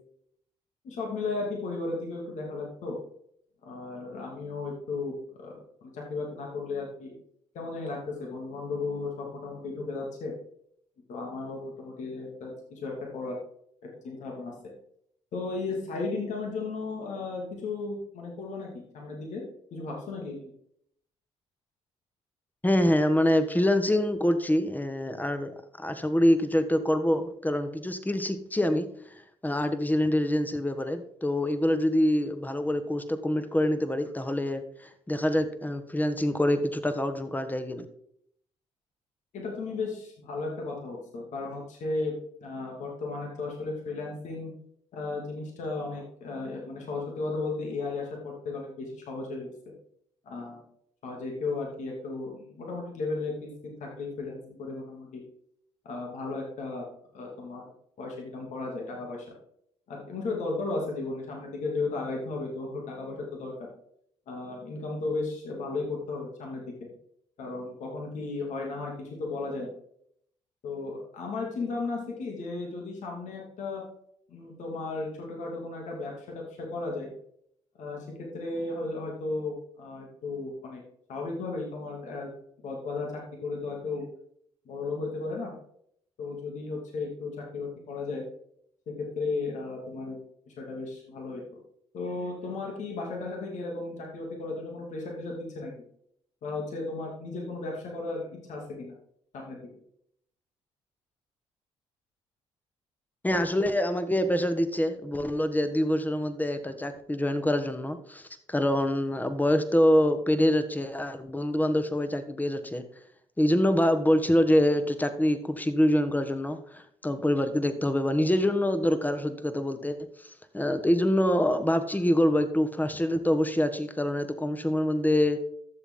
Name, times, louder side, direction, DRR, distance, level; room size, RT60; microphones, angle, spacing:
voice 1, 0.8-3.0 3.6-5.6 5.8-7.1 7.5-10.3 11.1-13.4 14.0-14.5 15.3-19.4 19.7-20.5 39.3-42.1 42.4-44.5 44.9-49.5 50.3-50.6 51.0-55.2 55.8-56.8 57.1-57.7 58.0-59.3 59.9-63.5 64.3-66.7 67.4-69.7 70.6-73.8 74.3-77.1 77.8-80.8 81.1-82.3 82.6-84.1 84.6-85.5 86.2-88.2 88.9-90.2 90.5-91.6 91.9-95.7 96.4-98.9 99.3-99.6, left 3 dB, 70° left, -1 dB, 2.8 m, -35 dB
voice 2, 22.6-25.5 25.8-28.9 29.4-34.6 35.1-37.8 103.2-108.2 108.5-112.8 113.4-120.0 120.5-125.4, left 1 dB, 15° left, 9 dB, 1.4 m, -25 dB
12.5 x 7.2 x 3.9 m, 0.69 s
supercardioid pair, 55°, 13 cm